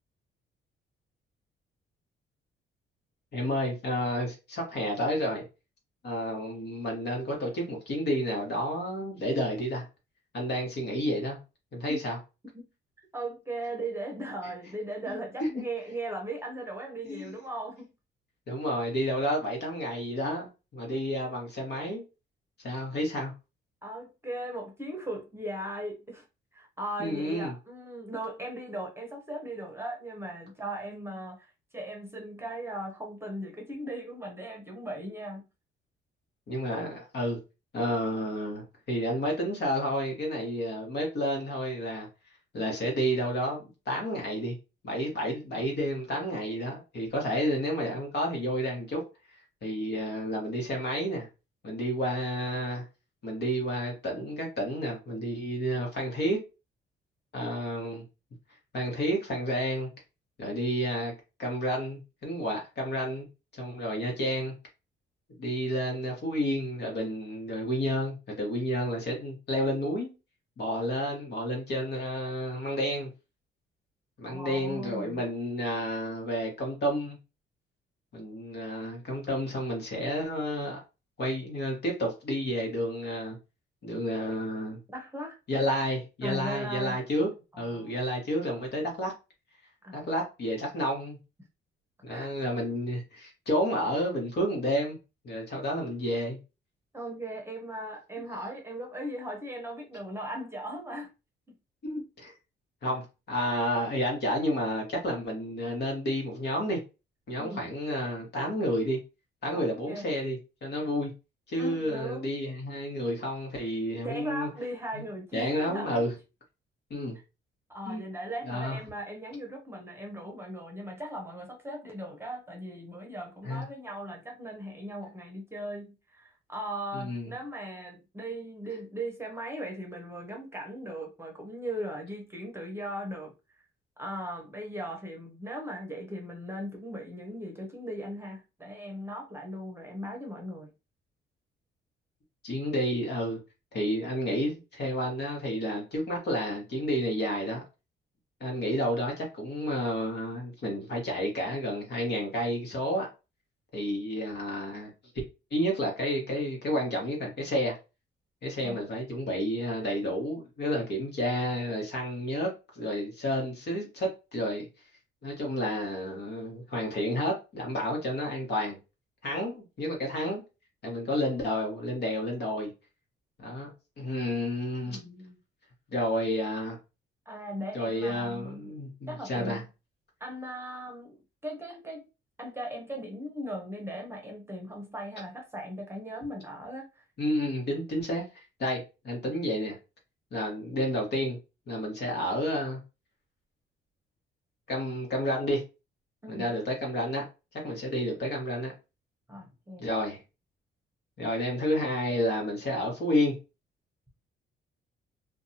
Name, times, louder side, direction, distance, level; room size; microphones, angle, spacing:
voice 1, 3.3-5.4 6.0-9.8 10.3-11.4 11.7-12.2 15.1-15.6 17.1-17.3 18.5-22.0 22.6-23.3 27.0-27.5 36.5-37.4 37.7-42.1 42.5-44.6 44.8-49.0 49.6-51.3 51.6-52.8 53.2-56.4 57.3-58.0 58.7-59.9 60.4-61.1 61.4-63.3 63.5-64.5 65.4-70.1 70.6-73.1 74.2-77.2 78.1-80.8 81.2-83.4 83.8-84.8 85.5-87.3 87.6-89.1 89.9-91.2 92.0-95.0 95.2-96.4 101.9-102.3 102.8-106.8 107.3-109.0 109.4-111.1 111.5-114.5 114.9-115.0 115.3-116.1 116.9-117.2 117.9-118.0 118.4-118.8 123.4-123.6 126.9-127.3 142.4-143.4 143.7-147.6 148.4-153.1 153.7-154.9 155.5-157.8 158.4-164.7 165.2-168.8 169.2-170.4 170.8-172.7 173.4-173.7 174.0-175.0 175.9-176.8 177.7-179.6 187.2-189.8 190.3-191.4 191.7-192.8 194.7-195.6 196.3-197.2 197.6-198.7 199.8-200.2 201.2-203.3, equal, 55° left, 1.3 m, -30 dB
voice 2, 13.1-17.9 23.8-26.2 26.5-31.5 31.7-35.4 74.3-75.3 84.9-85.4 86.2-87.0 87.5-88.0 89.8-90.1 92.1-92.3 96.9-101.1 101.5-101.6 107.4-107.6 109.5-110.1 111.6-112.2 114.0-116.1 117.7-133.3 134.0-140.7 158.6-158.8 174.9-175.4 177.3-178.7 179.1-179.6 180.2-181.2 181.4-182.0 182.4-187.0 196.2-196.5 199.3-199.9, right 1 dB, 10° right, 0.8 m, -38 dB
2.6 x 2.3 x 2.7 m
cardioid pair, 90°, 20 cm